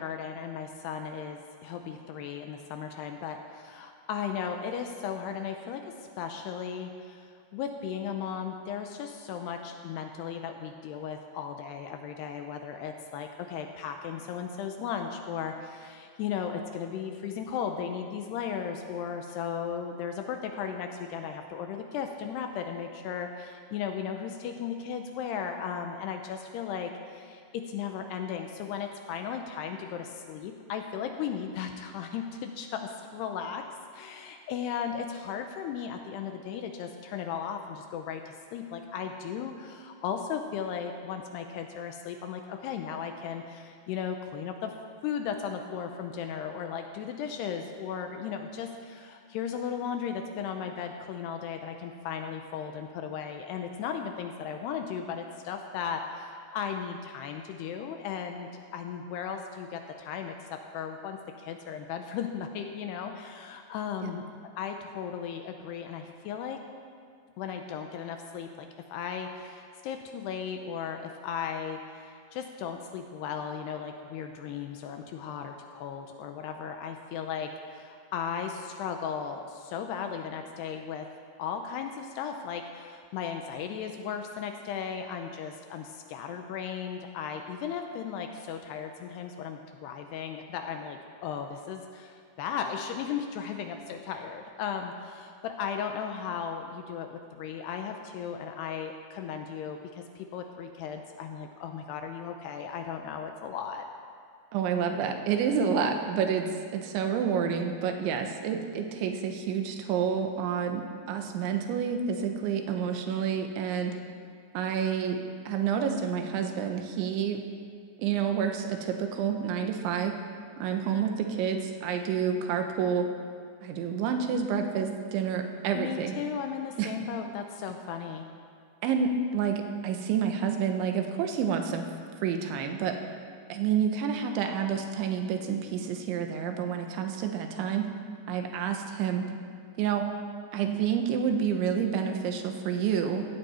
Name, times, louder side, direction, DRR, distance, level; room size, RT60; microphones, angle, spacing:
voice 1, 0.0-33.7 33.9-44.8 45.0-66.6 67.4-81.1 81.4-103.9 125.8-128.3, left 7 dB, 80° left, 5 dB, 2.6 m, -36 dB
voice 2, 104.5-110.8 111.1-114.0 114.6-115.2 115.5-117.4 118.0-120.1 120.6-123.1 123.6-126.2 126.8-126.9 128.8-131.8 132.2-132.9 133.5-137.9 138.3-139.2 139.8-140.1 140.5-143.2, right 7 dB, 85° right, 5 dB, 3.5 m, -29 dB
16.0 x 15.0 x 4.4 m, 2.1 s
omnidirectional pair, 5.3 m